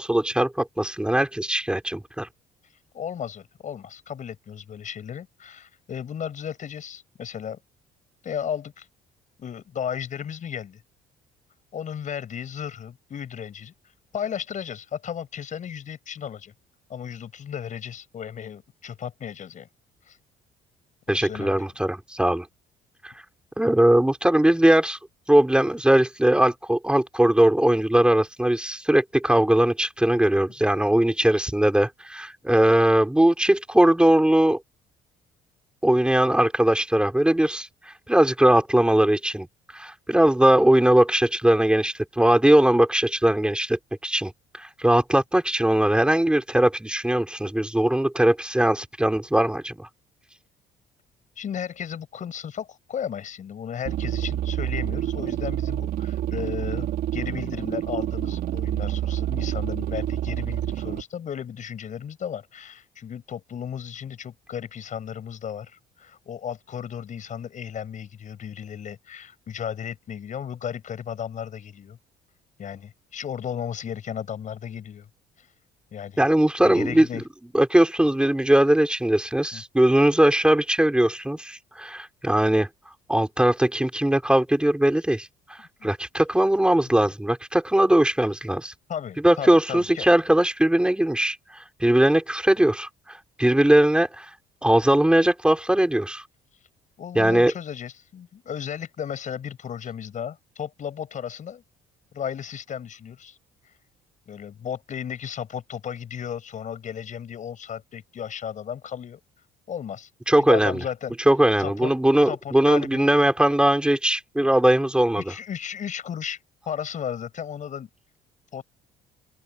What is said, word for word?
sola çarp atmasından herkes şikayetçi muhtarım. Olmaz öyle. Olmaz. Kabul etmiyoruz böyle şeyleri. E, bunları düzelteceğiz. Mesela ne aldık? E, dağ ejderimiz mi geldi? Onun verdiği zırhı, büyü direnci paylaştıracağız. Ha tamam, kesenin yüzde yetmişini alacak. Ama yüzde otuzunu da vereceğiz. O emeği çöp atmayacağız yani. Teşekkürler önemli. Muhtarım. Sağ olun. Ee, muhtarım, bir diğer problem özellikle alt, alt koridor oyuncular arasında biz sürekli kavgaların çıktığını görüyoruz. Yani oyun içerisinde de. Ee, bu çift koridorlu oynayan arkadaşlara böyle bir birazcık rahatlamaları için, biraz da oyuna bakış açılarını genişlet, vadeye olan bakış açılarını genişletmek için, rahatlatmak için onlara herhangi bir terapi düşünüyor musunuz? Bir zorunlu terapi seansı planınız var mı acaba? Şimdi herkesi bu sınıfa koyamayız şimdi. Bunu herkes için söyleyemiyoruz. O yüzden bizim bu e, geri bildirimler aldığımız oyunlar sonrasında, insanların verdiği geri bildirim sonrasında böyle bir düşüncelerimiz de var. Çünkü topluluğumuz içinde çok garip insanlarımız da var. O alt koridorda insanlar eğlenmeye gidiyor, birbirleriyle mücadele etmeye gidiyor ama bu garip garip adamlar da geliyor. Yani hiç orada olmaması gereken adamlar da geliyor. Yani, yani muhtarım, bir, bakıyorsunuz bir mücadele içindesiniz. Hı. Gözünüzü aşağı bir çeviriyorsunuz. Yani alt tarafta kim kimle kavga ediyor belli değil. Rakip takıma vurmamız lazım. Rakip takımla dövüşmemiz lazım. Tabii, bir bakıyorsunuz tabii, tabii. iki arkadaş birbirine girmiş. Birbirlerine küfrediyor. Birbirlerine ağız alınmayacak laflar ediyor. Bunu yani çözeceğiz. Özellikle mesela bir projemiz daha. Topla bot arasında raylı sistem düşünüyoruz. Böyle bot lane'deki support topa gidiyor. Sonra geleceğim diye on saat bekliyor. Aşağıda adam kalıyor. Olmaz. Çok adam önemli. Bu çok önemli. Support, bunu bunu bunu gündeme yapan daha önce hiçbir adayımız olmadı. üç kuruş parası var zaten. Ona da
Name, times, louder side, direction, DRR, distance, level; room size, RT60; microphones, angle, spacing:
voice 1, 0.0-2.3 21.1-22.5 23.0-23.1 23.6-25.0 25.3-34.6 35.8-39.5 39.7-49.9 76.2-77.2 77.5-82.7 83.1-88.7 89.2-94.3 94.6-96.2 97.1-97.5 110.3-110.8 111.3-115.3, right 1 dB, 5° right, 4.8 m, -20 dB
voice 2, 2.9-7.6 8.2-8.9 9.4-10.8 11.7-13.7 14.1-16.5 16.9-19.7 20.1-20.2 21.1-21.7 51.4-72.0 72.6-75.1 75.4-75.5 75.9-76.2 76.6-77.2 79.5-79.6 85.8-85.9 86.8-86.9 88.9-90.1 92.6-92.7 97.0-101.6 102.1-103.4 104.3-109.2 109.7-110.1 110.4-111.2 111.6-111.9 112.2-113.3 115.1-116.4 116.7-117.9 118.5-118.6, left 8 dB, 50° left, 7.8 m, -34 dB
sound 1, 53.9-61.0, right 12 dB, 70° right, 5.5 m, -28 dB
open air
cardioid pair, 110°, 17 cm